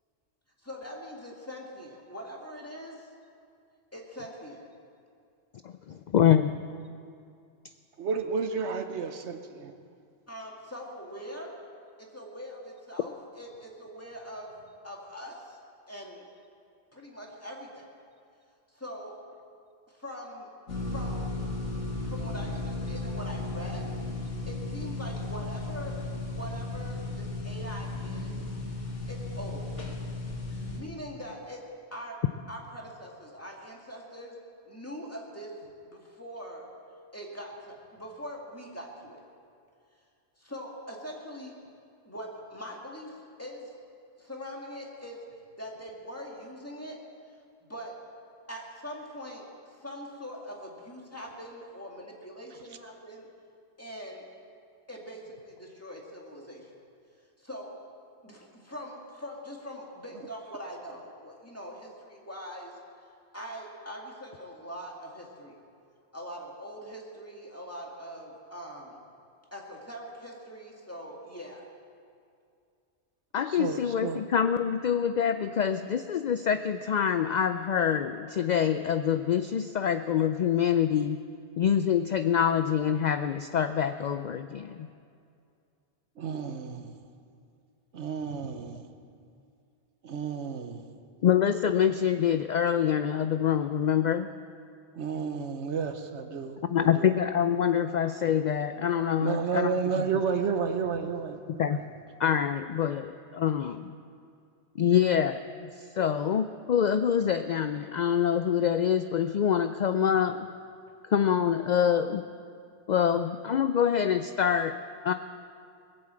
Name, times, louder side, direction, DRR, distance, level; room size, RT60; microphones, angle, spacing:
voice 1, 0.6-3.1 3.9-4.6 10.3-11.5 12.0-15.6 15.9-16.2 16.9-17.9 18.7-19.1 19.9-20.5 20.8-21.3 22.0-23.9 24.5-28.4 29.1-29.6 30.5-31.6 31.9-32.2 32.5-34.4 34.7-35.5 35.8-36.7 37.1-39.2 40.4-41.5 42.0-43.7 44.2-45.2 45.6-47.0 47.6-47.9 48.5-49.4 49.7-53.3 53.8-54.2 54.9-56.8 57.4-57.7 58.2-62.7 63.3-65.6 66.1-69.0 69.5-71.7, equal, 10° left, -1 dB, 2.1 m, -42 dB
voice 2, 5.6-6.6 73.3-81.2 81.6-84.9 91.2-94.3 96.7-99.7 101.6-101.8 102.2-104.0 104.8-110.5 111.1-112.2 112.9-114.8 115.0-115.1, left 8 dB, 60° left, 10 dB, 0.4 m, -25 dB
voice 3, 8.0-9.7 60.1-60.3 73.4-74.3 86.2-87.0 87.9-88.9 90.0-91.0 94.9-97.1 99.2-101.9, right 6 dB, 80° right, 8 dB, 1.2 m, -32 dB
sound 1, 20.7-30.8, left 2 dB, 85° left, 1.9 m, -35 dB
20.5 x 8.7 x 7.7 m, 2.4 s
omnidirectional pair, 1.2 m